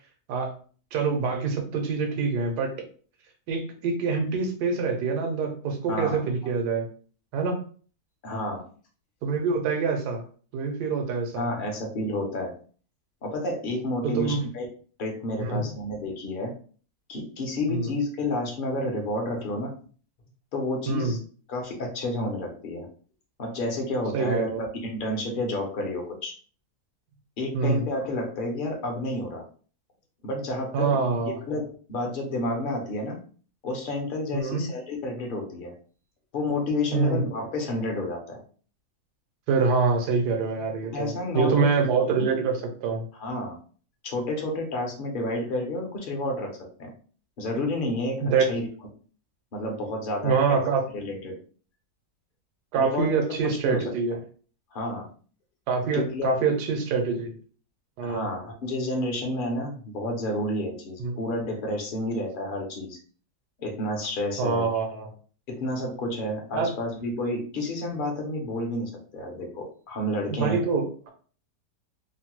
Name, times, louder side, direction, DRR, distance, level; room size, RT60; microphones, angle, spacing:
voice 1, 0.9-2.8 3.5-6.9 7.3-7.6 9.2-10.2 10.5-11.5 14.0-14.4 15.4-15.7 17.7-17.9 20.9-21.2 24.1-24.6 27.5-27.8 30.7-31.3 34.3-34.6 36.9-37.2 39.5-43.1 48.2-48.5 50.2-50.9 52.7-54.2 55.7-57.3 58.0-58.3 61.0-61.1 64.4-65.1 66.5-66.7 70.3-71.1, right 5 dB, 85° right, 4 dB, 1.3 m, -25 dB
voice 2, 5.9-6.2 8.2-8.7 11.4-12.6 13.2-14.7 15.0-16.5 17.1-19.7 20.5-21.2 21.5-22.9 23.4-26.3 27.4-29.5 30.2-33.2 33.6-35.7 36.3-38.4 40.8-42.3 43.2-43.6 44.0-46.9 47.4-48.7 49.5-50.6 50.9-51.4 52.8-53.1 53.4-54.2 54.7-55.1 55.9-56.4 58.0-63.0 63.6-64.7 65.5-70.6, left 1 dB, 55° left, 1 dB, 0.5 m, -30 dB
3.0 x 2.1 x 2.9 m, 0.42 s
omnidirectional pair, 1.7 m